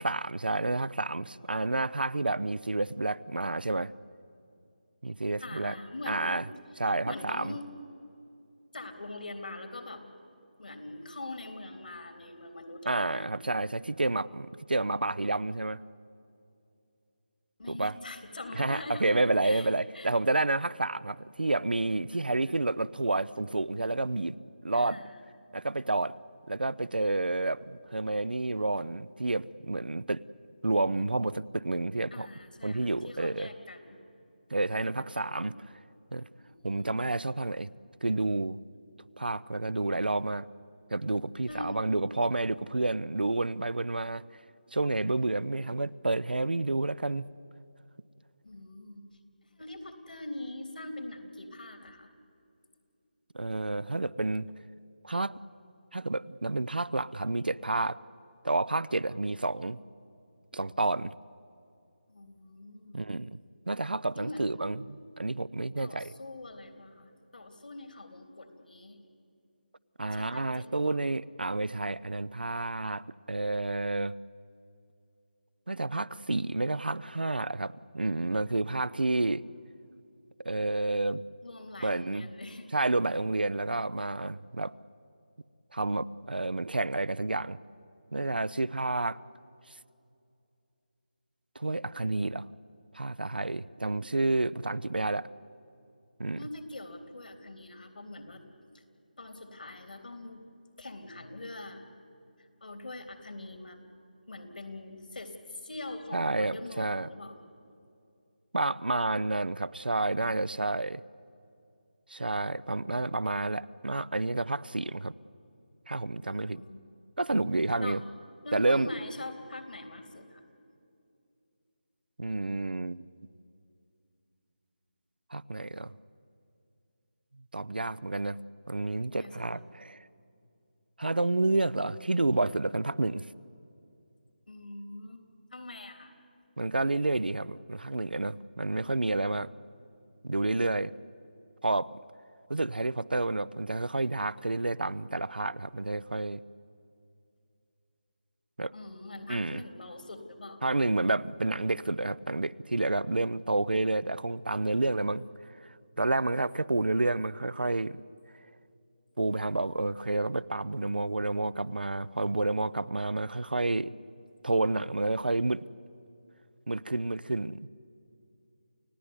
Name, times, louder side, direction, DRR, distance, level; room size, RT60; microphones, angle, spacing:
voice 1, 0.0-3.9 5.0-5.7 6.1-6.4 6.8-7.5 12.9-15.8 17.7-17.9 18.6-24.3 24.6-25.0 25.5-26.2 26.5-30.2 30.6-32.3 32.6-33.5 34.5-35.5 36.1-36.3 36.6-37.7 38.0-38.6 39.2-40.5 40.9-44.2 44.7-47.3 53.3-54.5 55.0-55.3 55.9-58.0 58.4-59.8 60.5-61.1 62.9-63.4 63.7-66.1 70.0-74.1 75.7-79.4 80.4-81.2 81.8-82.3 82.7-84.7 85.7-87.6 88.1-89.2 91.6-92.5 92.9-95.3 96.2-96.4 106.1-107.1 108.5-111.0 112.1-115.1 115.9-116.6 117.2-118.0 118.5-118.9 122.2-123.1 125.3-125.9 127.5-128.4 128.7-130.0 131.0-133.3 136.6-139.5 140.2-140.9 141.6-141.9 142.5-146.4 148.6-148.7 149.3-149.6 150.6-155.3 155.6-155.7 156.0-158.0 159.2-163.9 164.4-165.7 166.7-167.7, right 2 dB, 80° right, 18 dB, 0.6 m, -29 dB
voice 2, 1.2-1.6 5.4-6.4 7.0-7.7 8.7-10.0 10.6-13.3 17.6-19.7 19.9-20.1 22.4-22.6 24.7-25.2 32.1-34.0 34.8-35.6 36.4-36.9 41.5-41.8 48.4-49.1 49.5-52.1 62.1-63.1 64.1-64.7 65.8-69.0 70.1-71.0 81.4-82.7 96.3-98.4 98.7-98.8 99.2-100.4 100.8-101.8 102.6-103.8 104.3-107.4 116.2-116.8 117.8-118.0 118.4-120.4 129.2-129.5 134.5-135.2 135.5-136.1 148.7-150.6, left 2 dB, 65° left, 7 dB, 3.4 m, -43 dB
29.0 x 16.0 x 9.7 m, 2.6 s
figure-of-eight pair, 160°, 5 cm